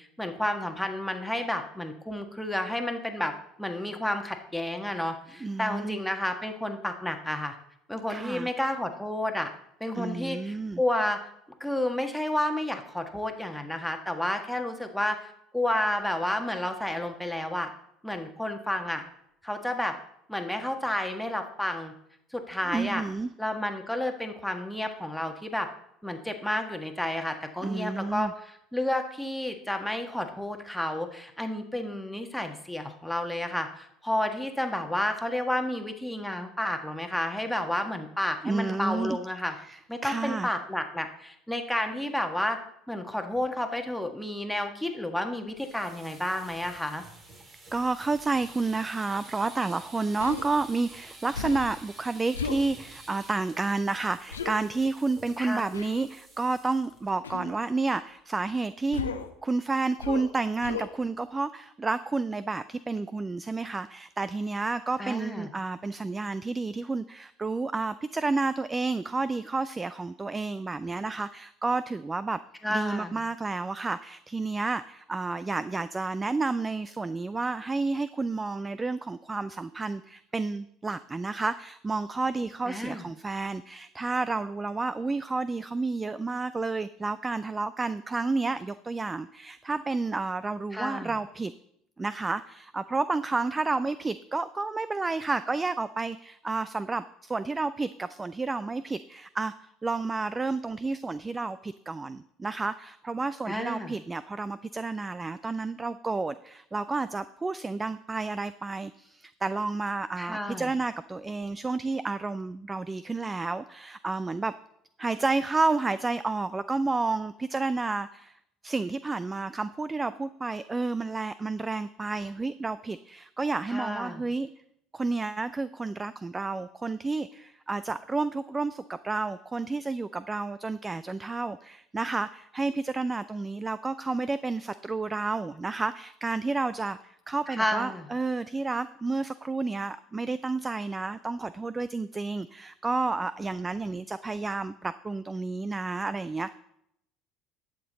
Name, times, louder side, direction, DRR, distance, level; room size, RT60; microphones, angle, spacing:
voice 1, 0.0-3.3 3.6-7.5 7.9-9.5 9.8-11.2 11.6-17.7 18.0-19.0 19.4-20.0 20.3-21.9 22.3-23.0 23.4-25.7 26.0-39.5 39.9-42.6 42.9-47.0 55.4-55.6 65.0-65.5 72.6-73.2 82.6-83.1 90.7-91.1 103.5-103.9 110.2-110.7 123.7-124.2 137.5-138.0, left 1 dB, 5° left, 5 dB, 1.4 m, -31 dB
voice 2, 5.4-6.0 8.1-8.5 9.9-10.8 22.7-23.3 27.6-28.3 38.4-39.2 39.6-40.5 47.7-59.0 59.4-72.4 72.7-91.5 92.0-114.5 115.0-124.5 124.9-146.5, right 3 dB, 20° right, 15 dB, 0.4 m, -30 dB
sound 1, 45.5-57.1 57.4-57.7 58.0-58.1 58.5-58.9, right 2 dB, 40° right, 3.8 m, -50 dB
Human voice, 50.2-50.5 51.3-51.7 52.3-52.6 54.3-54.5 55.7-56.0 57.2-57.5 58.9-59.3 60.0-60.3 60.6-60.9, left 5 dB, 90° left, 0.7 m, -34 dB
11.5 x 7.5 x 4.1 m, 0.75 s
hypercardioid pair, 65°, 0 cm